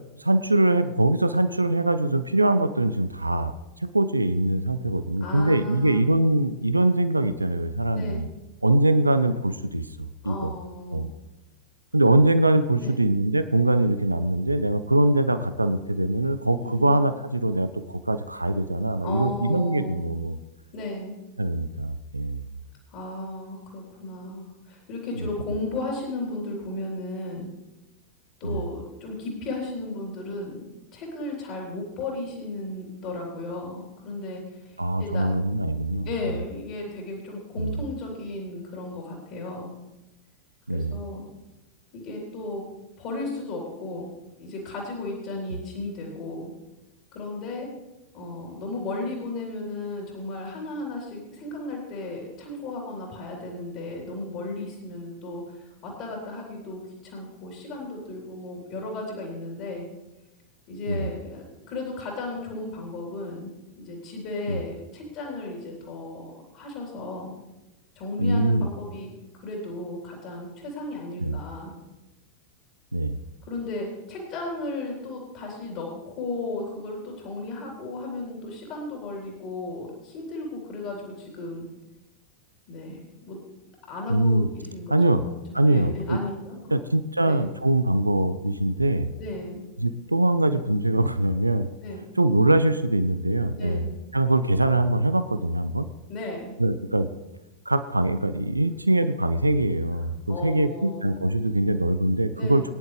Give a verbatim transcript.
산출을 거기서 산출을 해 가지고서 필요한 것들은 지금 다 책꽂이에 있는 상태거든요. 근데 이게 아. 이런 이런 생각이 있잖아요, 사람이. 네. '언젠가는 볼 수도 있어, 이거.' 어. 어. 근데 언젠가는 볼 수도 네. 있는데 공간이 이렇게 놔뒀는데 내가 그런 데다 갖다 놓게 되면은 거 그거 하나 가지고 내가 또 거기까지 가야 되잖아. 이런 이런 게 어. 좀 네. 귀찮습니다. 예. 아 그렇구나. 이렇게 주로 공부하시는 분들 보면은 또 좀 깊이 하시는 분들은 책을 잘 못 버리시더라고요. 그런데 아 이제 나 그런 건 아니군요. 예. 이게 되게 좀 공통적인 그런 것 같아요. 네. 그래서 이게 또 버릴 수도 없고 이제 가지고 있자니 짐이 되고 그런데 어 너무 멀리 보내면은 정말 하나하나씩 생각날 때 참고하거나 봐야 되는데 너무 멀리 있으면 또 왔다 갔다 하기도 귀찮고 시간도 들고 뭐 여러 가지가 있는데 네. 이제 그래도 가장 좋은 방법은 이제 네. 집에 책장을 이제 더 하셔서 정리하는 음. 방법이 그래도 가장 최상이 네. 아닐까. 네. 그런데 책장을 또 다시 넣고 그걸 또 정리하고 하면은 또 시간도 걸리고 힘들고 그래 가지고 지금 네 뭐 안 하고 음. 계시는 거죠? 아니요. 저 아니에요. 네네. 그 아니에요? 진짜 진짜 네. 좋은 방법이신데 네. 이제 또 한 가지 문제가 뭐냐면 네. 좀 놀라실 수도 있는데요. 예. 네. 제가 한번 계산을 한번 해 봤거든요, 한번. 네. 그 그러니까 각 방에 그러니까 일 층에 방이 세 개예요. 그 세 개에 어. 잘 보셔도 굉장히 넓은데 그걸 네.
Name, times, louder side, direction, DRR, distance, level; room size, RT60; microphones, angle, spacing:
voice 1, 0.2-3.5 3.8-8.3 8.6-10.5 10.9-11.1 11.9-20.4 21.4-22.5 25.2-25.3 28.4-28.6 34.8-36.1 37.6-37.8 40.7-41.0 60.9-61.1 64.5-64.6 68.2-68.7 71.2-71.4 72.9-73.2 84.1-84.5 84.9-85.2 85.5-86.2 86.7-89.1 89.8-91.7 92.2-93.9 94.1-95.9 96.6-97.1 97.7-102.7, right 1 dB, 85° right, 12 dB, 0.6 m, -23 dB
voice 2, 5.2-6.0 7.9-8.3 10.2-11.0 12.7-13.0 16.5-17.0 19.0-20.0 20.7-21.2 22.9-27.5 28.4-30.6 30.9-35.2 36.0-39.7 40.7-41.3 41.9-42.6 43.0-44.1 44.4-46.5 47.1-47.7 48.1-59.9 60.7-67.4 68.0-71.7 73.4-81.7 82.7-83.4 83.9-85.2 85.6-86.7 87.2-87.4 89.2-89.6 91.8-92.0 93.5-93.9 96.1-96.5 100.3-101.1 102.3-102.7, left 2 dB, 45° left, -1 dB, 3.6 m, -35 dB
21.0 x 10.5 x 3.3 m, 1.0 s
figure-of-eight pair, 90°, 0 cm